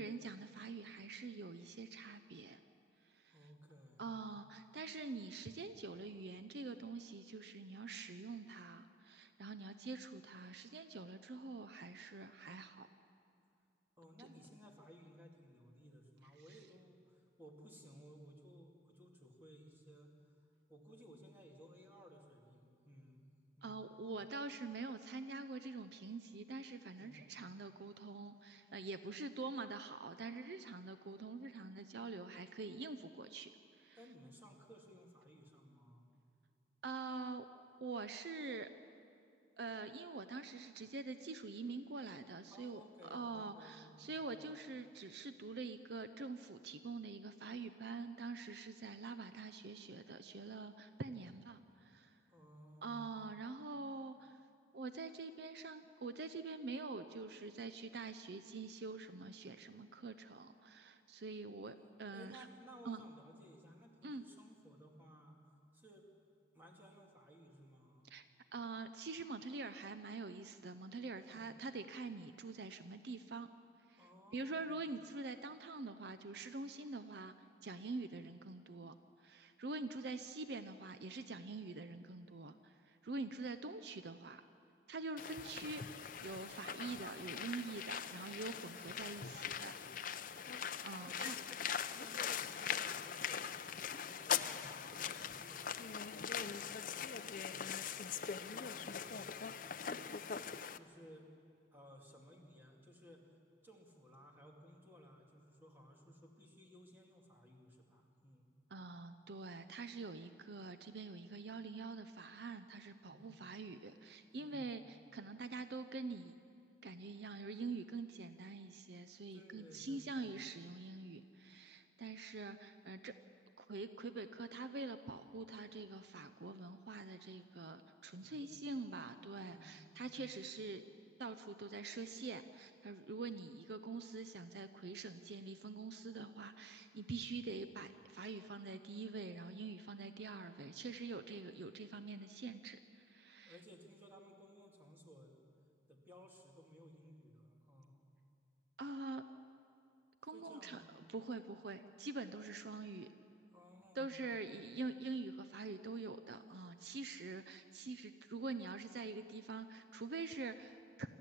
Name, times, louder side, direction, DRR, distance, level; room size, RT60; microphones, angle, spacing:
voice 1, 0.0-2.6 3.0-3.4 4.0-12.9 14.2-14.3 16.5-16.6 23.6-33.5 33.8-34.0 36.8-37.5 37.8-38.7 39.6-52.2 52.8-54.4 54.7-62.5 62.8-63.0 64.0-64.2 68.0-68.2 68.5-73.5 73.9-77.3 77.6-78.9 79.2-84.5 84.9-89.8 90.8-91.4 108.7-116.3 116.8-123.1 123.6-130.8 131.2-143.6 148.8-149.2 150.2-153.1 153.9-161.1, right 3 dB, 65° right, 11 dB, 0.6 m, -46 dB
voice 2, 3.3-4.3 14.0-20.1 20.7-23.3 23.6-23.9 27.0-27.3 34.0-36.1 42.5-44.3 52.3-53.2 62.1-65.3 65.7-66.1 66.5-68.1 71.1-71.5 74.0-74.8 91.0-91.6 91.9-100.4 100.7-101.3 101.7-103.3 103.6-108.5 113.1-113.3 114.3-114.8 119.3-120.2 128.2-128.5 129.0-130.2 143.4-145.3 145.9-148.0 150.2-150.9 153.5-154.5, equal, 10° right, 0 dB, 2.4 m, -59 dB
sound 1, 85.2-100.8, left 7 dB, 45° left, 0.5 m, -42 dB
27.5 x 13.5 x 8.4 m, 2.5 s
head